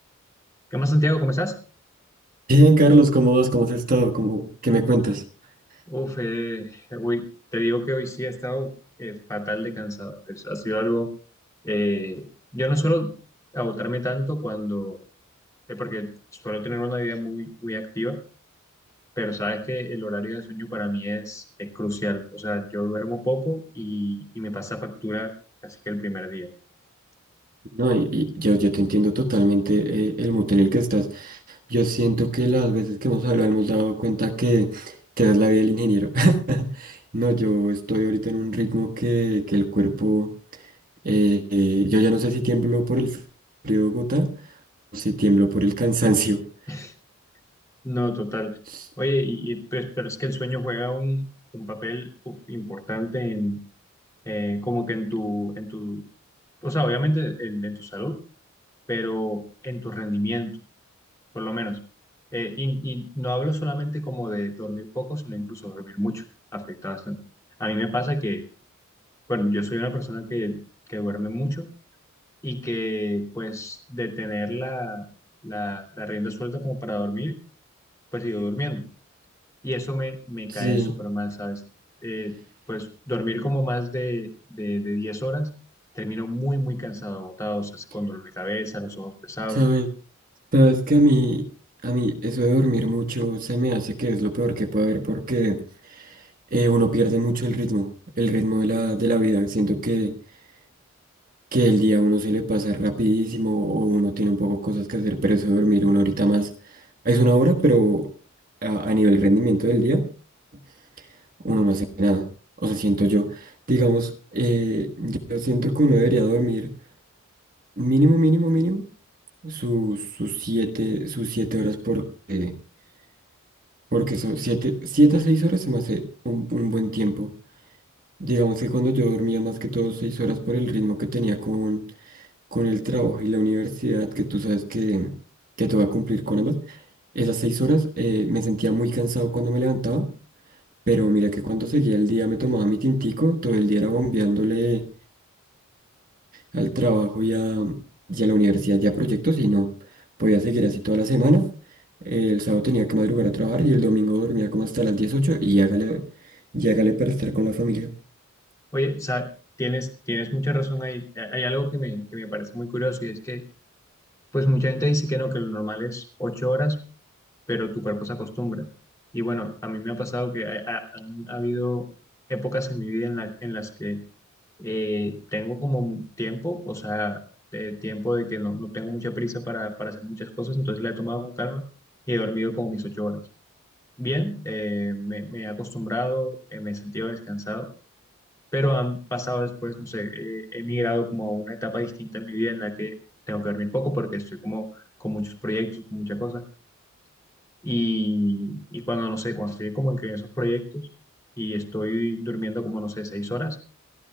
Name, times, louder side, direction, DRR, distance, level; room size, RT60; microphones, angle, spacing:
voice 1, 0.7-1.6 5.9-7.2 7.5-8.7 9.0-11.1 11.6-12.3 12.5-13.1 13.5-15.0 15.7-18.2 19.2-25.3 25.6-26.5 46.7-46.9 47.8-48.6 49.0-51.3 51.5-53.6 54.2-56.0 56.6-58.2 58.9-60.5 61.3-61.8 62.3-66.2 66.5-67.2 67.6-68.4 69.3-70.6 70.9-71.7 72.4-75.0 75.4-77.3 78.1-78.8 79.6-81.6 82.0-82.3 82.7-85.5 85.9-89.6 158.7-159.3 159.6-163.4 164.3-166.8 167.5-168.7 169.1-171.8 172.3-174.0 174.6-177.2 177.5-181.7 182.1-183.2 184.0-187.7 188.5-192.9 193.3-196.4 197.6-200.9 201.4-203.6, equal, 15° left, 2 dB, 2.8 m, -28 dB
voice 2, 2.5-5.2 27.7-40.3 41.0-43.2 43.6-44.3 44.9-46.4 80.5-81.0 89.5-89.9 90.5-91.5 91.8-95.6 96.0-96.2 96.5-97.9 98.2-100.1 101.5-106.5 107.0-108.1 108.6-110.0 111.4-112.3 112.6-116.7 117.8-118.8 119.4-122.6 123.9-127.3 128.2-131.8 132.1-132.2 132.5-135.1 135.6-136.8 137.1-140.1 140.9-144.9 146.5-147.8 148.1-149.7 150.2-151.5 152.0-156.0 156.5-157.9, right 1 dB, 40° right, 4 dB, 1.4 m, -21 dB
30.0 x 14.0 x 2.3 m, 0.36 s
head